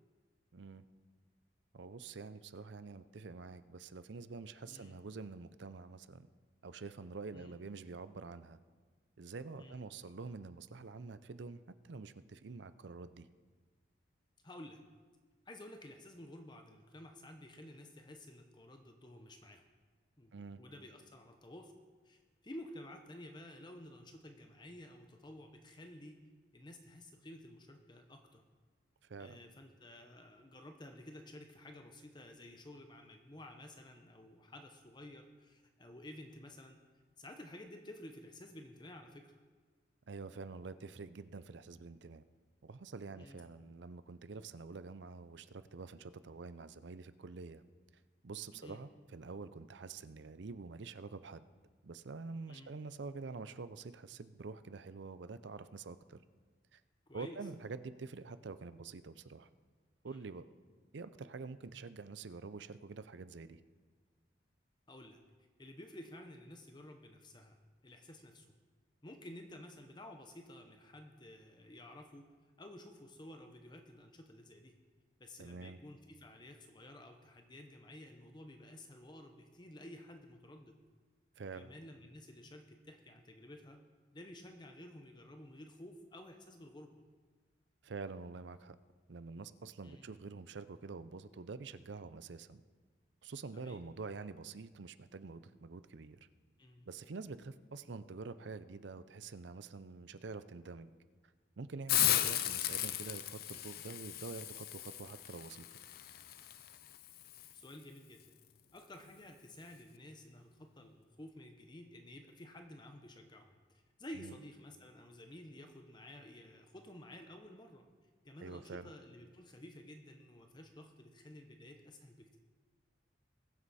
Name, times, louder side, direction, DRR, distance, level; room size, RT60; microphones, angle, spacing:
voice 1, 0.5-0.8 1.7-6.3 6.6-8.6 9.2-13.3 20.3-20.6 29.1-29.4 40.1-42.2 42.6-47.6 48.2-51.5 51.8-56.2 56.7-56.8 57.1-59.5 60.0-60.5 60.9-63.6 75.4-75.8 81.4-81.7 87.8-88.8 89.1-92.6 93.2-96.2 96.9-100.9 101.6-105.7 114.2-114.3 118.4-118.9, right 4 dB, 65° right, 14 dB, 0.5 m, -47 dB
voice 2, 4.7-5.0 7.3-7.5 9.6-9.8 14.4-14.8 15.5-19.6 20.2-20.3 20.6-21.7 22.0-26.2 26.5-28.4 29.2-36.8 37.2-39.3 43.1-43.4 48.5-48.8 52.5-52.7 57.1-57.4 60.0-60.2 64.9-65.2 65.6-68.5 69.0-72.2 72.6-74.7 75.2-80.7 81.6-83.8 84.1-87.0 89.8-90.1 93.5-93.8 96.6-96.9 107.5-108.3 108.7-117.8 118.2-122.4, left 1 dB, 25° left, 5 dB, 0.8 m, -53 dB
Hiss, 101.9-107.5, left 12 dB, 50° left, 0.5 m, -36 dB
20.5 x 7.9 x 4.2 m, 1.4 s
head